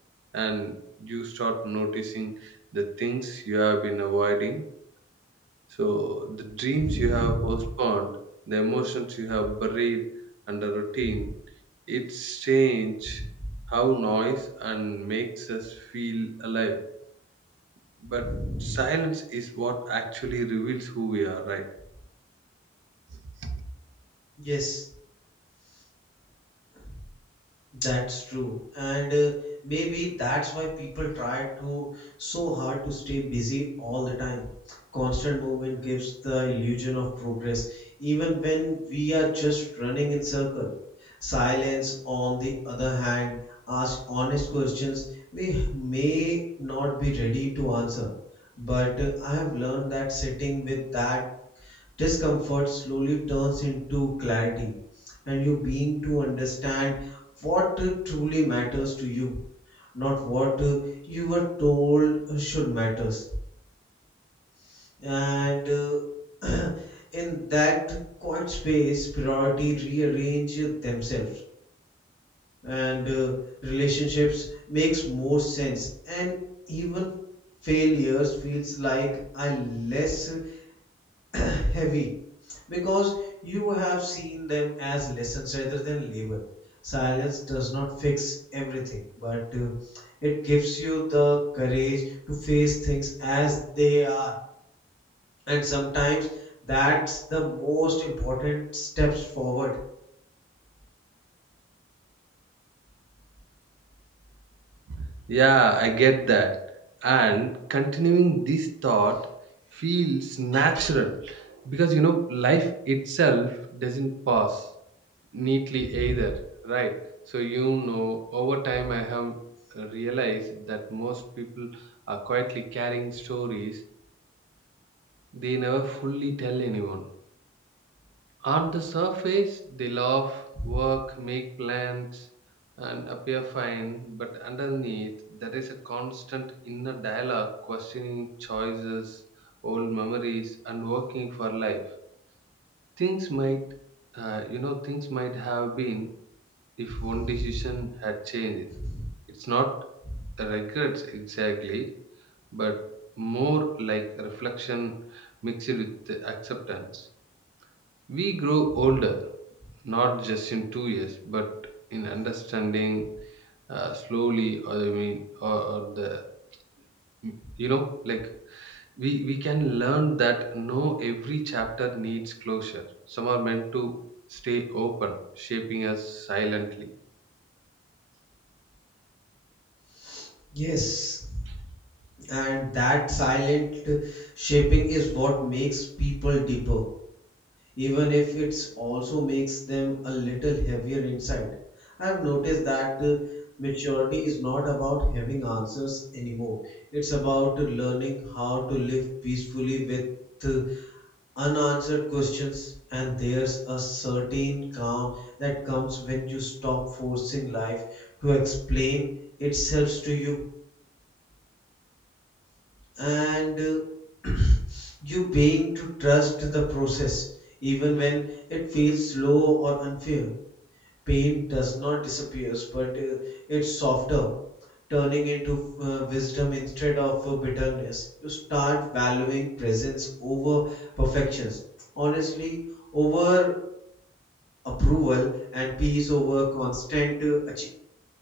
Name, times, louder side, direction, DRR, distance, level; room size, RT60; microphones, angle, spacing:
voice 1, 0.3-4.6 5.8-10.1 10.5-11.3 11.9-13.2 13.7-16.9 18.0-18.3 18.6-21.7 105.3-106.7 107.0-109.4 109.7-114.7 115.3-119.4 119.7-123.8 125.3-127.1 128.4-132.3 132.8-139.2 139.6-141.9 143.0-143.7 144.1-146.1 146.8-148.7 149.4-149.9 150.4-152.0 152.5-157.1 158.1-159.4 159.8-161.6 161.9-163.1 163.7-166.3 167.2-167.3 167.6-174.0 174.3-176.9, right 4 dB, 80° right, 5 dB, 0.3 m, -27 dB
voice 2, 6.8-7.4 18.2-18.8 24.4-24.8 27.7-29.3 29.6-34.4 34.9-40.7 41.0-43.3 43.7-45.0 45.3-48.1 48.6-51.2 51.6-54.7 55.3-59.3 59.9-60.8 61.1-63.2 64.7-66.0 66.4-71.2 72.6-73.3 73.6-76.3 76.7-77.1 77.6-79.1 79.3-80.6 81.3-82.1 82.7-86.4 86.8-89.7 90.2-94.3 95.5-99.7 116.1-116.2 147.0-147.4 148.8-149.0 150.1-150.2 180.0-181.4 182.3-186.8 187.8-191.5 192.0-193.2 193.6-200.0 200.4-200.9 201.4-205.1 205.4-209.0 209.4-210.4 213.0-213.8 214.2-217.2 217.6-220.3 221.1-224.3 224.9-231.6 232.0-232.6 232.9-233.5 234.6-237.6, equal, 85° left, -5 dB, 1.3 m, -26 dB
2.6 x 2.1 x 2.4 m, 0.76 s
head